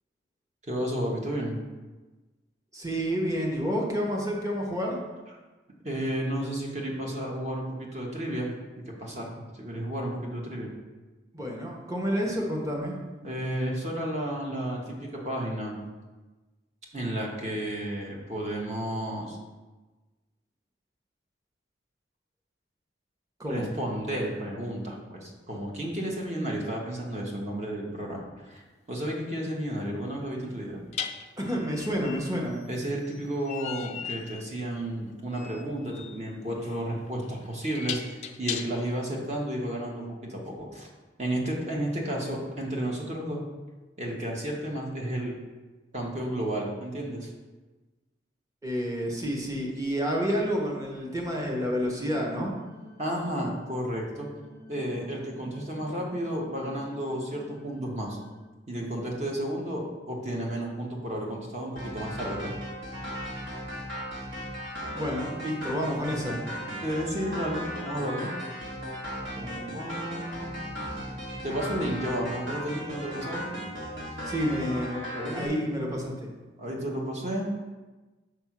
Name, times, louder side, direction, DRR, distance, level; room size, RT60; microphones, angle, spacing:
voice 1, 0.6-1.6 5.8-10.7 13.2-15.8 16.9-19.4 23.5-28.6 28.9-30.8 32.7-40.9 41.2-43.4 44.0-45.4 45.9-47.3 53.0-54.3 54.7-58.2 58.7-62.5 66.8-68.3 69.4-70.6 71.4-73.5 75.1-75.5 76.6-77.5, right 1 dB, 40° right, -1 dB, 1.1 m, -32 dB
voice 2, 2.7-5.0 11.3-13.0 23.4-23.7 31.4-32.6 48.6-52.5 64.9-66.4 74.2-76.3, equal, 20° right, -1 dB, 0.9 m, -29 dB
sound 1, 28.5-28.7 30.9-39.0, left 8 dB, 35° left, 0.4 m, -39 dB
sound 2, 51.9-58.4, equal, 65° right, 1.6 m, -50 dB
sound 3, 61.8-75.5, equal, 85° right, 1.8 m, -37 dB
5.9 x 3.5 x 5.9 m, 1.2 s
head